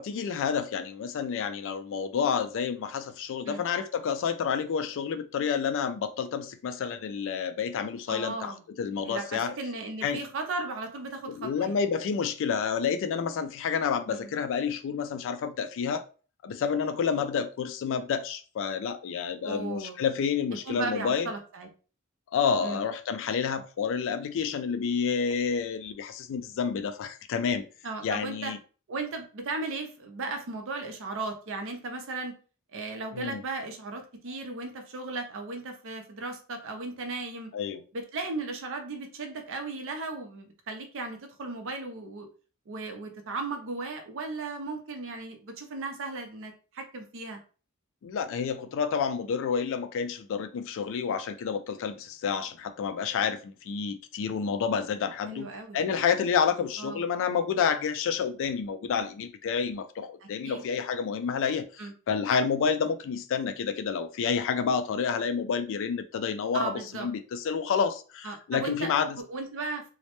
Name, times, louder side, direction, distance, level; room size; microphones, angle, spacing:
voice 1, 0.0-9.5 10.0-10.2 11.3-16.0 16.4-21.3 22.3-27.6 28.0-28.6 33.1-33.4 37.5-37.8 48.0-55.5 55.7-69.2, left 6 dB, 60° left, 0.3 m, -29 dB
voice 2, 8.1-8.6 9.0-11.7 14.1-14.3 19.4-20.0 20.7-21.7 22.6-22.8 27.8-28.5 28.9-32.4 32.7-37.5 37.9-42.3 42.7-47.4 55.3-55.8 56.8-57.0 60.2-60.6 61.8-61.9 66.5-67.1 68.2-68.9 69.2-69.8, right 3 dB, 65° right, 0.5 m, -36 dB
2.1 x 2.0 x 2.8 m
head